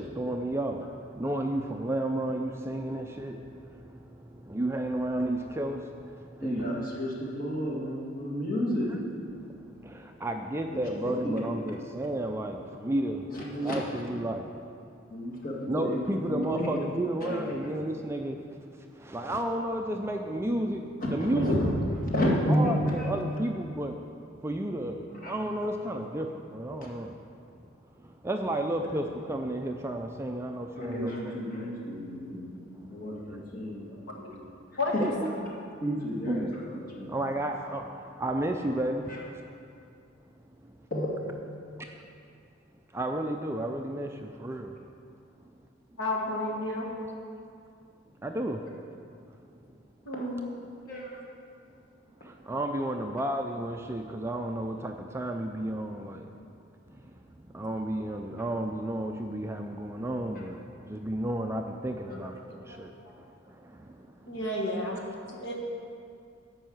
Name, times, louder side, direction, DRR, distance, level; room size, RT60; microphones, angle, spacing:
voice 1, 0.0-6.9 8.8-9.1 9.3-13.4 13.6-14.6 15.7-18.6 18.9-21.8 22.5-24.0 24.4-27.2 27.6-27.7 28.0-31.4 32.1-32.3 32.7-34.1 35.0-35.3 36.3-36.5 37.1-39.2 40.5-40.7 41.8-42.0 42.9-44.8 45.4-45.5 48.2-48.7 49.4-49.5 52.2-56.4 56.9-64.4 64.8-65.0, right 1 dB, 15° right, 4 dB, 0.4 m, -33 dB
voice 2, 6.4-8.9 10.7-11.4 13.3-13.8 15.1-16.7 17.2-17.4 21.2-22.7 23.0-23.1 25.2-25.3 26.7-26.9 30.8-34.4 35.8-37.1 39.1-39.2 40.9-41.1 50.9-51.2, equal, 45° left, -4 dB, 2.0 m, -31 dB
voice 3, 34.8-35.1 46.0-46.9 50.0-50.5 62.7-62.9 64.3-65.5, left 1 dB, 65° left, -1 dB, 1.6 m, -32 dB
10.0 x 5.5 x 7.6 m, 2.5 s
head